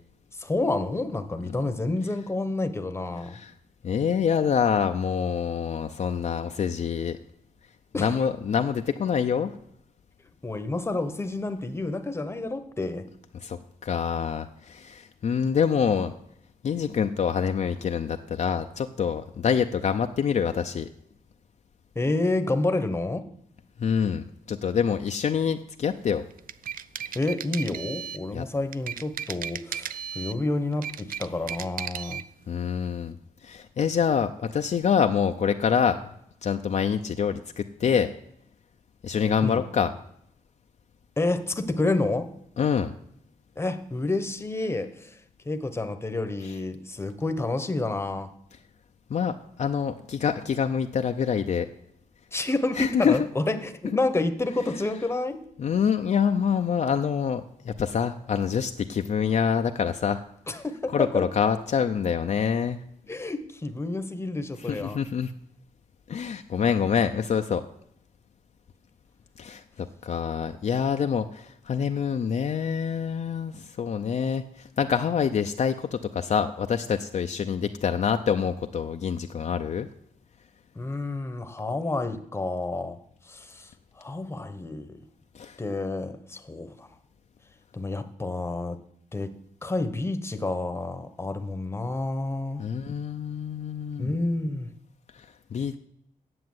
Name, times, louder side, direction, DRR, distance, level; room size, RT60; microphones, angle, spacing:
voice 1, 0.4-3.4 7.9-8.2 10.4-13.1 21.9-23.2 27.1-32.2 39.4-39.6 41.2-42.3 43.6-45.2 45.5-48.3 52.3-55.4 60.5-61.3 63.1-65.0 80.8-83.0 83.3-83.7 84.0-85.0 85.6-86.9 87.7-88.8 89.1-89.3 89.6-92.6 94.0-94.7, left 2 dB, 15° left, 9 dB, 0.9 m, -29 dB
voice 2, 3.8-7.2 8.0-9.5 13.4-16.1 16.6-20.9 23.8-26.2 28.3-28.4 32.5-33.2 33.4-36.0 36.4-38.1 39.0-39.9 42.6-42.9 49.1-49.3 49.6-51.7 52.8-53.2 55.6-60.2 60.9-62.8 64.7-65.3 66.1-67.6 69.4-69.6 70.0-79.9 85.3-85.6 92.6-94.1 95.5-95.8, left 7 dB, 55° left, 6 dB, 0.5 m, -26 dB
sound 1, 26.3-28.3 28.7-30.4 30.7-32.3, right 9 dB, 75° right, 0.4 m, -35 dB
9.5 x 7.8 x 7.8 m, 0.74 s
wide cardioid pair, 120°, 15 cm